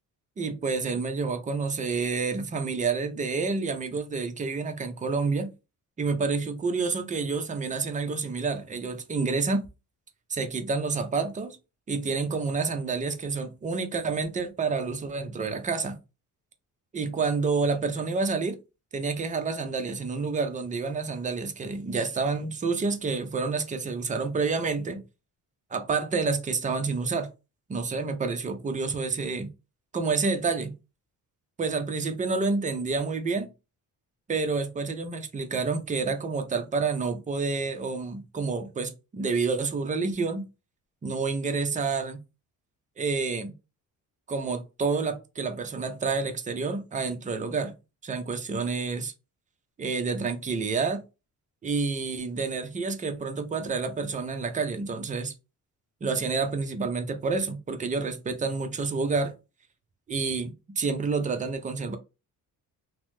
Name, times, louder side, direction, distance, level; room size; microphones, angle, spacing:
voice 1, 0.4-5.5 6.0-9.6 10.3-11.6 11.9-16.0 16.9-18.6 18.9-25.0 25.7-27.3 27.7-29.5 29.9-30.7 31.6-33.5 34.3-40.4 41.0-42.2 43.0-43.5 44.3-47.7 48.0-49.1 49.8-51.0 51.6-55.3 56.0-59.3 60.1-62.0, right 4 dB, 20° right, 0.5 m, -29 dB
2.9 x 2.0 x 3.2 m
cardioid pair, 120°, 34 cm